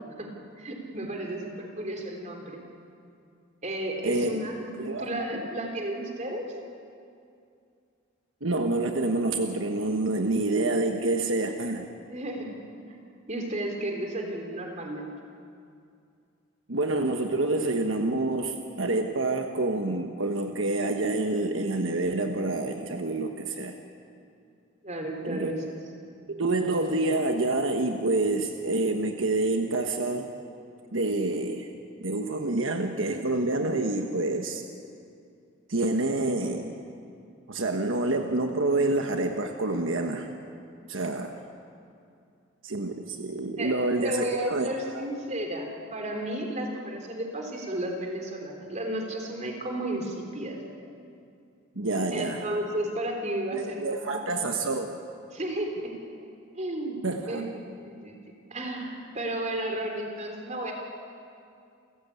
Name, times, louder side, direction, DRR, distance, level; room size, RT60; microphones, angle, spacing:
voice 1, 0.6-2.6 3.6-4.6 5.0-6.5 12.1-12.5 12.9-13.0 13.3-15.1 24.8-25.6 43.6-50.6 52.1-54.3 55.3-56.0 56.5-57.0 57.3-58.2 58.5-60.7, right 1 dB, 35° right, 2 dB, 3.6 m, -33 dB
voice 2, 4.8-5.5 8.4-11.9 16.7-23.7 25.2-25.5 26.3-30.3 30.9-31.7 32.0-34.6 35.7-36.8 37.5-40.3 40.9-41.4 42.6-45.0 51.7-52.4 53.5-55.0 57.0-57.4, right 2 dB, 80° right, 4 dB, 1.3 m, -27 dB
29.5 x 15.0 x 8.4 m, 2.4 s
head